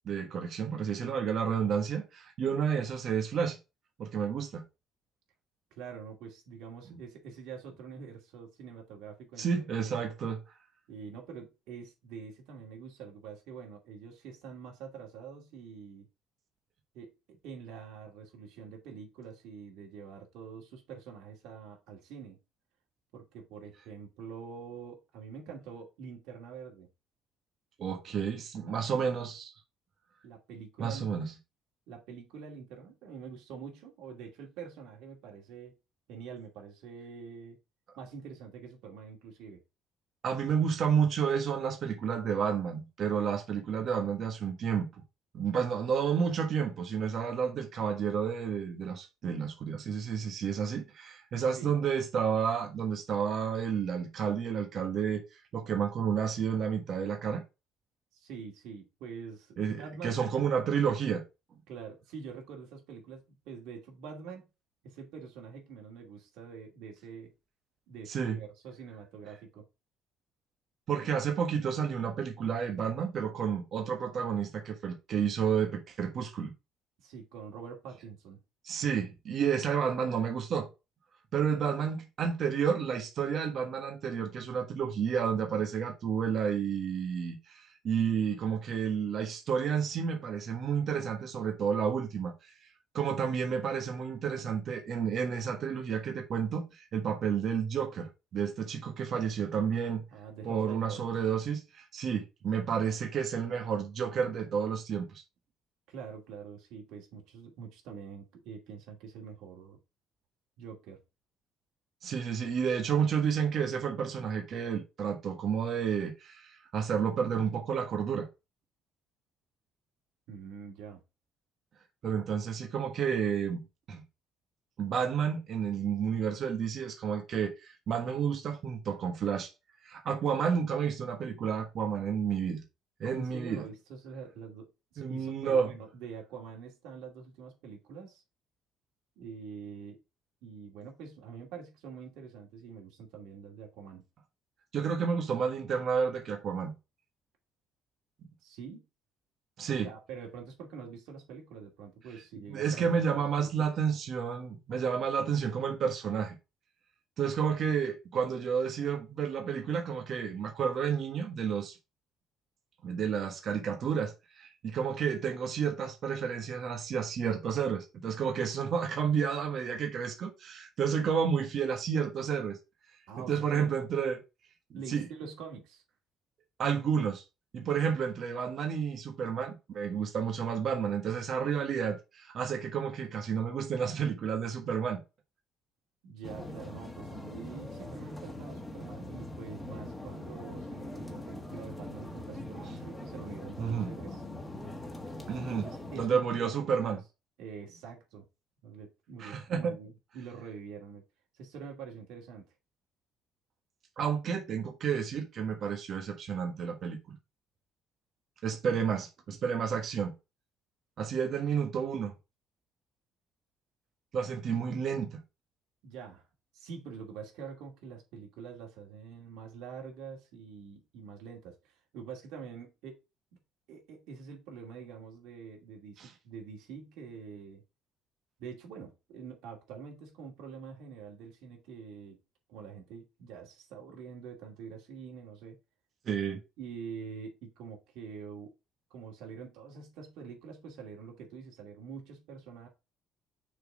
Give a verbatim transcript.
de colección, por así decirlo, valga la redundancia, y uno de esos es Flash, porque me gusta. Claro, no, pues digamos, ese, ese ya es otro universo cinematográfico, Sí, entonces, exacto. y no, pero es de ese también me gusta. Lo que pasa es que, bueno, ellos sí están más atrasados y eh, en la resolución de películas y de llevar todos sus personajes a- al cine. Porque, por ejemplo, a mí me encantó Linterna Verde. Ok, s- La, más o la, menos, la película, más o Lin- menos. la película de Linterna Verde a mí me gustó mucho. O de hecho, el personaje me parece genial, me parece más interesante que Superman inclusive. A mí me gusta mucho eso en las películas de Batman, pero las películas de Batman de hace un tiempo. Pues no, no mucho tiempo, sino esas las del Caballero de, de, de la, os- de la Oscuridad. Sí, sí, sí, sí, sí, es así. Esas Sí, donde estaba, donde estaba el alcalde y el alcalde lo queman con un ácido en la mitad de la cara, sí, sí. Pues eh, que Batman, son como una trilogía. claro, sí, yo recuerdo esas películas. Pues de hecho, Batman es el personaje que menos me gusta de, de ese, de ese Sí, universo cinematográfico. porque hace poquito salió una película de Batman, pero con otro protagonista que fue el que hizo de Crepúsculo. Sí, con Robert Pattinson. Sí, y esa de Batman no me gustó. Pero el Batman anterior, la historia del Batman anterior, que es una trilogía donde aparece Gatúbela y, y como que la historia en sí me parece muy interesante, sobre todo la última. Como también me parece muy interesante en, en esa trilogía que te cuento, el papel del Joker, de este chico que falleció también Ah, de Heath por una Ledger. sobredosis. Sí, me parece que es el mejor Joker de todos los tiempos. Claro, claro, sí, pues muchos, muchos también eh, piensan que es el mejor Joker. Sí, sí, sí. Y de hecho muchos dicen que ese fue el personaje que trató como de hacerlo perder un poco la cordura. Mm, ya. Pero entonces sí como que Batman en el universo del D C es como el que más me gusta junto con Flash. Aquaman, nunca me he visto una película de Aquaman en mi vida. En En mi serio, no he vida. visto esa- las dos. Sí, so- pues No. bueno, de Aquaman están las dos últimas películas. eh, y bueno, pues a mí me parece que son muy interesantes y me gustan también las de Aquaman. Yo creo que me gustó más Linterna Verde que Aquaman. Sí, o Sí, sea, pero de pronto es porque no has visto las películas, de pronto pues si llegas es a que me verte llama las más la películas. atención, me llama más la atención como el personaje. Entonces, como que cuando yo decido ver la película, como que me acuerdo de niño de los, de las caricaturas y como que tengo ciertas preferencias hacia ciertos héroes. Entonces, como que eso no ha cambiado a medida que crezco. Entonces, soy como muy fiel a ciertos héroes. Ah, o Entonces, sea por ejemplo, que entre, leíste sí, los cómics. algunos. Y por ejemplo, entre Batman y Superman, me gusta mucho más Batman. Entonces, esa rivalidad hace que como que casi no me gusten las películas de Superman. Ya, ya, no, pues sí, sí, a mí me gusta Superman y pues más cuando salió la película de Batman contra Superman hace algunos años, que Ujú, pues ujú. es, es Donde muy murió buena. Superman. Eh, exacto, donde murió Superman y lo revivieron. Esa historia me pareció interesante. Aunque tengo que decir que me pareció decepcionante la película. Esperé más, esperé más acción. Así desde el minuto uno. La sentí muy lenta. Ya, sí, pero lo que pasa es que ahora como que las películas las hacen más largas y, y más lentas. Lo que pasa es que también eh, e- e- ese es el problema, digamos, de, de D C, de D C que, de hecho, bueno, en- actualmente es como un problema general del cine que como la gente ya se está aburriendo de tanto ir al cine, no sé, Sí, y, y como que uh, como salieron todas estas películas, pues salieron lo que tú dices, salieron muchos personajes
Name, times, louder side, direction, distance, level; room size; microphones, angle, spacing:
voice 1, 0.1-3.6 4.0-4.6 6.9-7.0 9.4-10.4 27.8-29.5 30.8-31.3 40.2-44.9 45.3-57.4 59.6-61.2 68.1-68.4 70.9-76.5 78.6-80.7 81.3-92.5 92.9-100.0 100.4-105.2 112.0-118.3 122.0-123.6 123.9-124.0 124.8-129.5 129.8-132.6 133.0-133.6 135.0-135.7 144.7-146.7 149.6-149.9 152.5-156.4 157.2-161.8 162.8-172.6 173.3-174.2 174.7-175.1 176.6-177.2 177.5-185.0 193.6-193.9 195.3-195.6 196.0-197.0 199.2-199.7 204.0-207.2 208.4-210.1 211.0-212.1 214.1-215.2 226.0-226.1 236.0-236.4, right 7 dB, 45° right, 1.4 m, -31 dB
voice 2, 5.7-10.1 10.9-16.1 16.9-17.1 17.4-22.4 23.1-26.9 28.9-29.2 30.2-31.1 31.9-35.7 36.1-37.6 38.0-39.6 51.6-51.7 58.1-60.2 61.7-64.5 64.8-67.3 67.9-69.7 77.0-78.4 81.6-81.8 100.1-101.0 105.9-109.8 110.6-111.0 120.3-121.0 133.0-134.7 134.9-138.2 139.2-140.0 140.4-144.0 148.4-148.9 149.7-153.8 173.1-173.7 174.7-175.8 186.0-194.2 195.4-197.0 197.4-198.3 198.6-201.0 201.3-202.5 214.4-214.8 215.8-216.3 216.5-223.0 223.7-227.6 228.4-232.2 232.5-235.6 236.6-238.5 238.9-242.7, right 6 dB, 90° right, 2.4 m, -45 dB
sound 1, 186.2-196.0, left 1 dB, 10° left, 1.4 m, -42 dB
6.6 x 4.2 x 4.9 m
cardioid pair, 150°, 0 cm